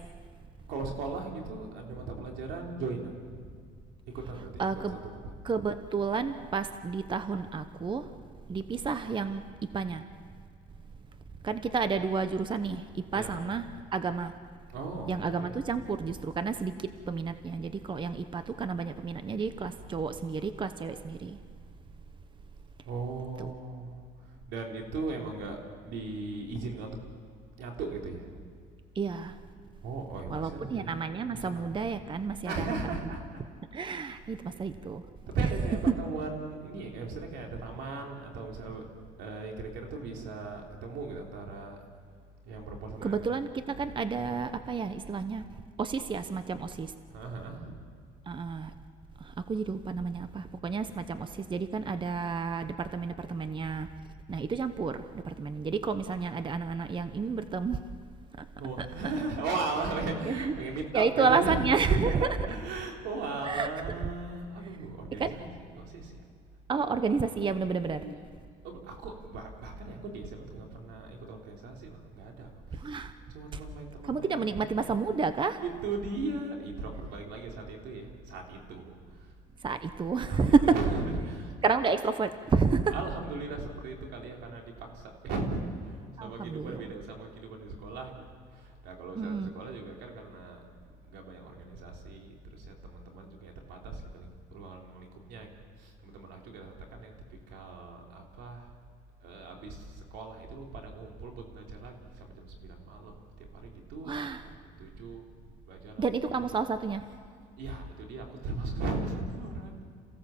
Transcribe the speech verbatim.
Kalau sekolah gitu ada mata pelajaran join ikutan berarti? Uh, ke, kebetulan pas di tahun aku dipisah yang I P A-nya. Kan kita ada dua jurusan nih, I P A sama agama. Oh. Yang agama tuh campur justru karena sedikit peminatnya. Jadi kalau yang I P A tuh karena banyak peminatnya, jadi kelas cowok sendiri, kelas cewek sendiri. Oh. Tuh. Dan itu emang nggak diizinkan untuk nyatu gitu ya? Iya. Oh, oh, walaupun ya namanya masa muda ya kan, masih ada itu masa itu. Tapi ada kayak pertemuan ini ya, misalnya kayak ada taman atau misalnya uh, yang kira-kira tuh bisa ketemu gitu antara yang perempuan. Kebetulan sama kita kan ada apa ya istilahnya OSIS ya, semacam OSIS. Uh, aku jadi lupa namanya apa. Pokoknya semacam OSIS. Jadi kan ada departemen-departemennya. Nah itu campur departemennya. Jadi kalau misalnya ada anak-anak yang ingin bertemu wow. Wow. Ya itu alasannya. Wow. Aduh, kan? Oh organisasi ya benar-benar. Oh, aku bahkan aku di S M P tuh nggak pernah ikut organisasi, nggak ada. Cuma main teman. Kamu tidak menikmati masa muda kah? Itu dia. Introvert balik lagi saat itu ya. Saat itu. Saat itu. Sekarang udah extrovert. Alhamdulillah seperti itu kali ya karena dipaksa. Sama kehidupan beda sama kehidupan di sekolah. Nah kalau saya hmm. sekolah juga kan karena nggak banyak organisasi, terus ya teman-teman juga yang terbatas gitu ruang lingkupnya. Teman-teman aku juga kan yang tipikal apa uh, abis sekolah itu pada ngumpul buat belajar lagi sampai jam sembilan malam tiap hari gitu. tujuh belajar. Dan itu kamu salah satunya? Iya itu dia, aku termasuk salah satu orang.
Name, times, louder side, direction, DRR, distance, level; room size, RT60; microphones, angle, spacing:
voice 1, 0.7-3.7 4.1-5.6 13.1-13.6 14.7-16.0 22.8-25.6 25.8-27.0 27.6-28.5 29.8-31.8 32.4-33.2 33.8-34.2 35.3-38.9 39.2-41.8 42.4-43.3 43.7-44.4 47.1-48.0 54.0-54.2 57.1-57.2 58.6-66.2 66.7-66.9 68.0-68.3 68.6-74.8 75.6-79.3 80.3-81.5 82.9-97.2 97.5-98.7 99.2-105.2 105.6-106.6 107.0-107.1 107.6-109.8, right 3 dB, 90° right, 1 dB, 3.6 m, -38 dB
voice 2, 4.6-5.0 5.4-8.1 8.5-10.0 11.4-13.6 13.9-14.3 15.1-21.4 23.4-23.5 28.9-29.4 30.3-32.7 33.7-35.0 35.4-35.5 35.9-36.0 43.0-45.4 45.8-46.9 48.3-48.7 49.2-53.9 54.3-57.8 58.4-58.5 58.8-58.9 60.3-60.5 60.9-62.3 63.4-63.7 65.2-65.4 66.7-68.0 72.7-73.1 74.1-75.6 79.6-80.7 81.6-82.9 86.2-86.8 89.2-89.5 104.0-104.4 106.0-107.0, right 5 dB, 30° right, 10 dB, 1.0 m, -30 dB
27.5 x 16.5 x 7.3 m, 2.1 s
cardioid pair, 110°, 17 cm